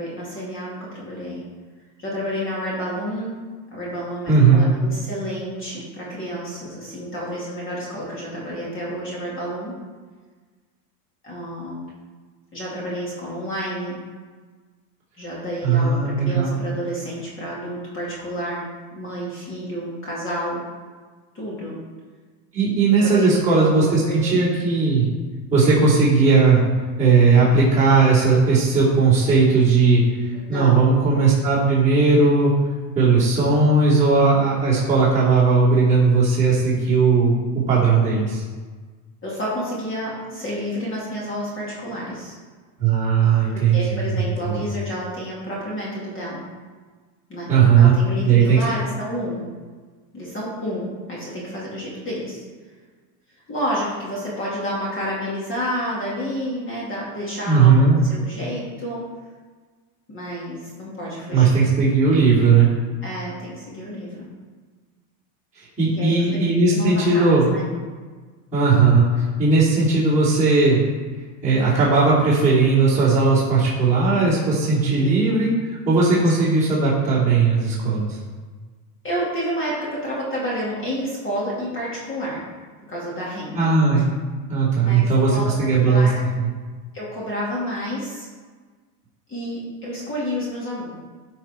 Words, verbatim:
Mas N A eu nunca trabalhei. Já trabalhei na Red Balloon, a Red Balloon é uma escola Uhum. excelente para crianças, assim, talvez a melhor escola que eu já trabalhei até hoje é a Red Balloon. Hã, já trabalhei em escola online, já dei aula Ah, para criança, para legal. adolescente, para adulto, particular, mãe, filho, casal, tudo. E e nessas Trabalhei escolas você sentia que você conseguia, eh, aplicar essa esse seu conceito de: "Não, Não. vamos começar primeiro pelos sons", ou a a a escola acabava obrigando você a seguir o o padrão deles? Eu só conseguia ser livre nas minhas aulas particulares. Ah, Porque, por entendi, exemplo, a entendi. Wizard ela tem o próprio método dela, né, ela Aham. tem o E aí livrinho tem que lá, lição um, lição um, aí você tem que fazer do jeito deles. Lógico que você pode dar uma caramelizada ali, né, dar deixar algo do Uhum. seu jeito, mas não pode Mas fugir tem que seguir o livro, né. É, tem que seguir o livro. E Que aí os e e meninos nesse vão atrás, sentido né. aham. E nesse sentido você, eh, acabava preferindo as suas aulas particulares para se sentir livre, ou você conseguiu se adaptar bem às escolas? Eu teve uma época que eu estava trabalhando em escola e particular, por causa da renda. Ah, ah tá, Mas então você na aula conseguia particular balancear. eu cobrava mais, e eu escolhia os meus alunos.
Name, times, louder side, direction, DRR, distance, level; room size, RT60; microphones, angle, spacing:
voice 1, 0.0-1.4 2.0-3.3 3.7-9.7 11.2-11.8 12.5-14.0 15.2-18.6 18.9-20.6 21.3-21.8 23.0-24.4 30.5-31.0 39.2-42.4 43.7-46.5 47.3-47.5 47.8-49.4 50.1-52.4 53.5-57.8 58.1-59.0 60.1-61.7 63.0-64.3 65.9-66.2 66.7-67.7 74.9-75.3 76.4-76.5 79.0-82.4 82.9-83.7 84.8-85.5 85.9-86.2 86.9-88.3 89.3-90.9, equal, 25° left, -6 dB, 2.9 m, -30 dB
voice 2, 4.3-4.7 15.6-16.5 22.5-25.1 25.5-26.6 27.0-32.5 32.9-38.4 42.8-44.5 47.5-47.9 48.2-48.6 57.4-58.0 61.3-62.7 65.5-67.5 68.5-70.8 71.4-78.2 83.5-84.0 84.5-86.5, right 4 dB, 15° right, -11 dB, 3.0 m, -17 dB
12.5 x 5.0 x 4.5 m, 1.5 s
supercardioid pair, 135°, 47 cm